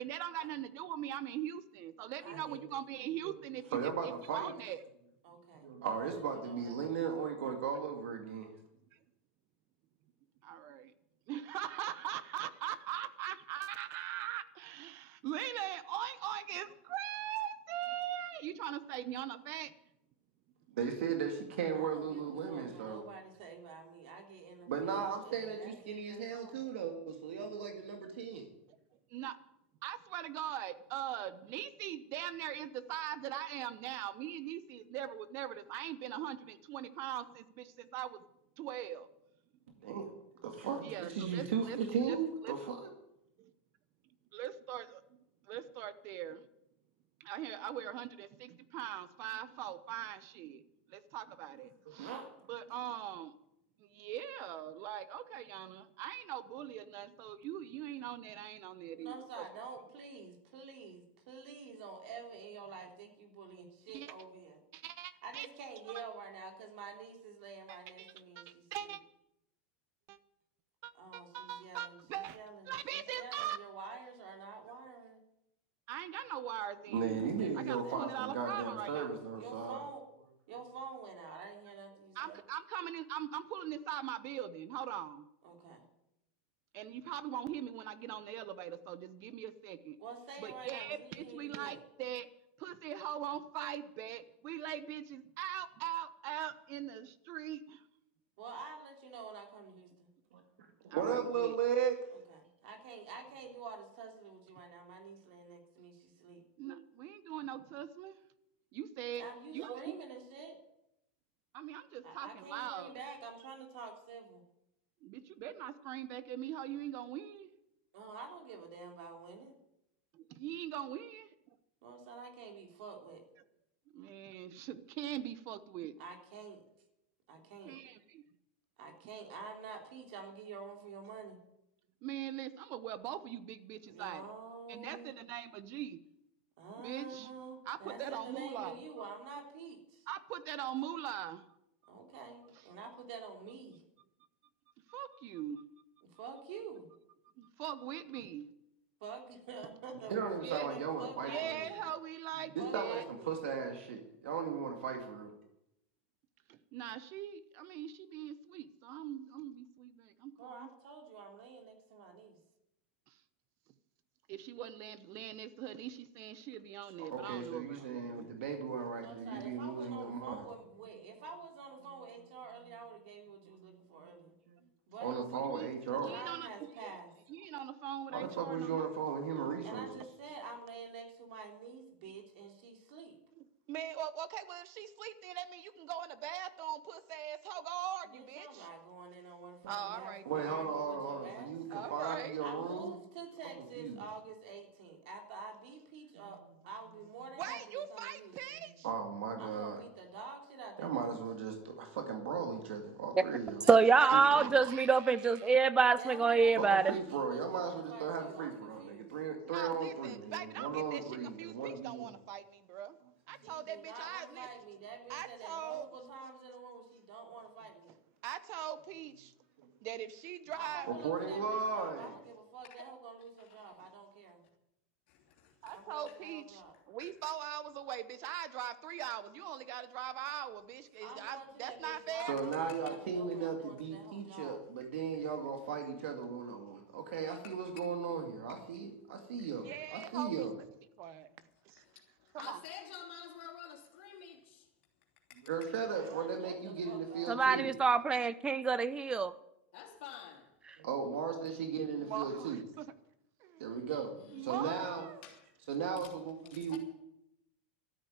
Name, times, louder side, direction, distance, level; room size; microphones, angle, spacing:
voice 1, 0.0-4.8 10.4-10.9 11.3-19.7 22.4-22.6 26.3-26.4 29.1-29.4 29.8-38.2 38.6-39.1 40.5-41.8 42.1-42.2 42.4-42.5 43.4-43.5 44.3-46.4 47.2-50.6 50.9-52.2 52.5-53.3 53.8-59.4 63.9-64.1 64.7-65.5 67.7-69.0 70.1-70.2 70.8-72.4 72.7-73.6 75.9-77.2 77.6-79.1 82.2-85.3 86.7-90.0 90.4-92.3 92.6-97.8 100.9-101.6 106.6-108.2 108.7-109.2 109.5-109.8 111.5-112.9 115.0-117.5 120.3-121.3 123.9-125.9 127.6-128.2 132.0-134.3 134.7-136.0 136.8-137.3 137.7-138.7 140.1-141.4 144.9-145.6 147.4-148.4 150.4-150.7 151.3-153.0 156.5-160.7 164.3-168.3 175.1-175.7 176.0-176.9 177.3-178.9 183.4-188.7 189.7-190.7 191.7-192.3 197.4-198.9 203.6-203.8 204.1-205.5 209.5-213.0 213.3-214.5 215.1-215.9 218.2-219.3 219.8-220.9 225.6-226.6 226.9-232.3 239.6-240.7 241.0-241.3 241.6-241.8 242.3-242.6 245.9-246.1 252.0-252.9 253.4-253.7 254.3-255.2, right 12 dB, 45° right, 1.0 m, -42 dB
voice 2, 2.2-2.6 5.2-7.3 21.7-26.6 58.9-64.6 65.2-68.9 70.9-75.2 77.3-78.0 79.0-80.0 80.5-82.4 85.4-85.8 90.0-91.8 98.4-100.1 102.1-106.4 109.1-110.6 112.0-114.4 117.9-119.5 121.8-123.2 126.0-126.5 127.3-127.8 128.8-131.4 133.9-135.2 136.6-140.1 141.9-143.8 146.0-146.9 149.0-150.2 150.5-151.8 152.6-153.4 160.4-162.4 167.8-167.9 168.6-174.3 174.9-175.2 175.9-177.1 179.6-183.2 188.1-191.6 192.4-198.6 199.4-201.2 206.0-209.1 213.4-217.9 220.5-224.4 225.7-226.7 231.0-234.6 240.1-240.3 246.0-247.3, right 5 dB, 65° right, 3.2 m, -49 dB
voice 3, 3.7-4.5 5.6-8.5 20.7-23.0 24.7-28.5 39.8-40.1 40.4-42.8 51.9-52.2 76.9-79.8 100.3-100.4 100.8-102.0 150.1-151.6 152.6-155.3 167.0-170.4 174.0-174.2 175.0-176.1 178.1-179.9 190.3-192.9 193.8-194.0 198.8-199.8 200.8-203.7 204.1-204.6 206.6-212.1 220.9-222.1 232.3-240.5 245.5-247.7 250.8-252.6 253.6-254.2 254.4-255.1 255.7-256.8, right 7 dB, 90° right, 2.1 m, -37 dB
voice 4, 203.7-206.9 247.3-249.3, right 5 dB, 15° right, 0.6 m, -26 dB
voice 5, 223.4-223.8 225.1-225.8 227.0-227.1 232.7-232.8 237.3-237.8 239.4-239.5 241.3-241.4 241.7-244.7 245.3-245.4 249.7-250.5 254.2-254.5 255.2-255.7 256.0-256.1 256.5-256.8, left 9 dB, 75° left, 3.1 m, -51 dB
13.0 x 8.9 x 9.3 m
supercardioid pair, 145°, 6 cm